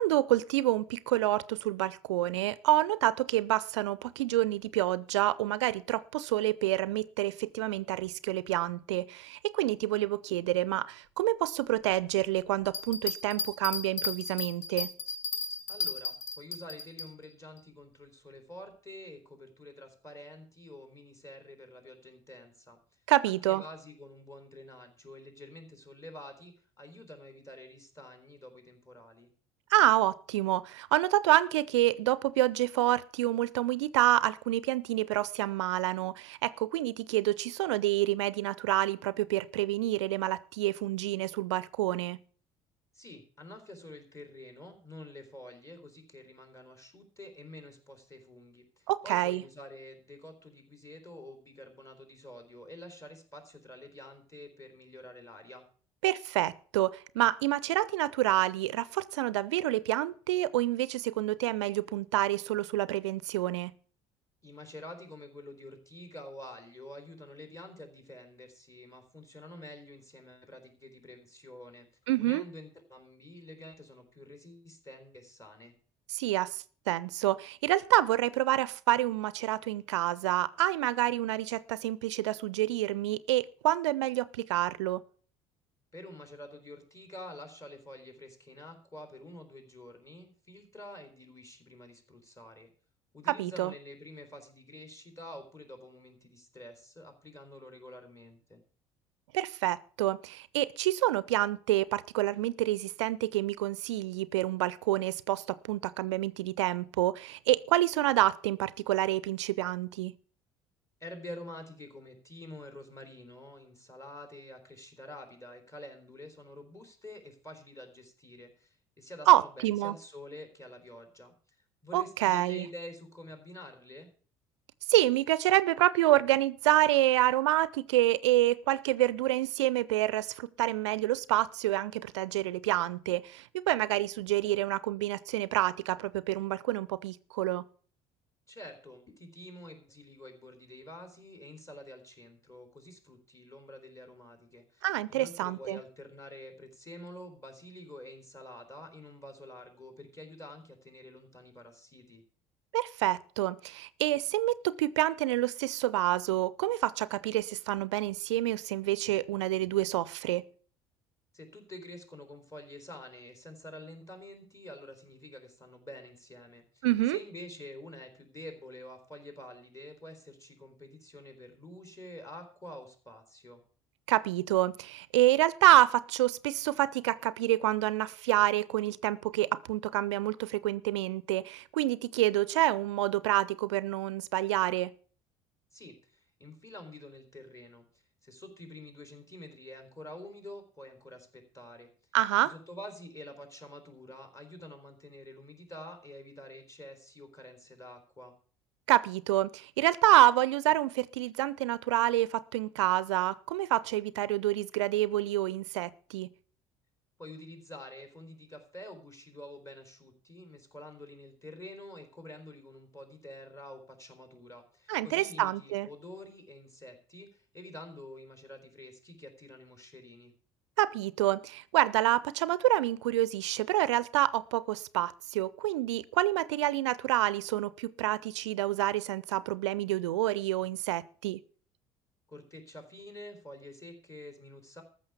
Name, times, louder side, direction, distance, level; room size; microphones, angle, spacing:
voice 1, 0.0-14.9 23.1-23.6 29.7-42.2 48.9-49.4 56.0-63.7 72.1-72.4 76.1-85.0 93.4-93.7 99.3-110.1 119.3-119.9 121.9-122.6 124.9-137.6 144.8-145.8 152.7-160.4 166.8-167.2 174.1-184.9 192.1-192.5 198.9-206.3 214.9-215.9 220.8-231.4, right 15 dB, 75° right, 0.5 m, -28 dB
sound 1, 12.7-17.1, left 5 dB, 70° left, 1.7 m, -34 dB
voice 2, 15.7-22.8 23.2-29.3 42.9-55.6 64.4-71.9 72.2-75.7 85.9-92.7 93.1-98.6 111.0-121.3 121.8-124.1 138.5-152.2 161.3-173.6 185.7-187.9 188.2-191.9 192.4-198.3 207.2-220.3 232.3-234.8, left 1 dB, 20° left, 3.9 m, -48 dB
14.0 x 6.3 x 8.0 m
hypercardioid pair, 60°, 15 cm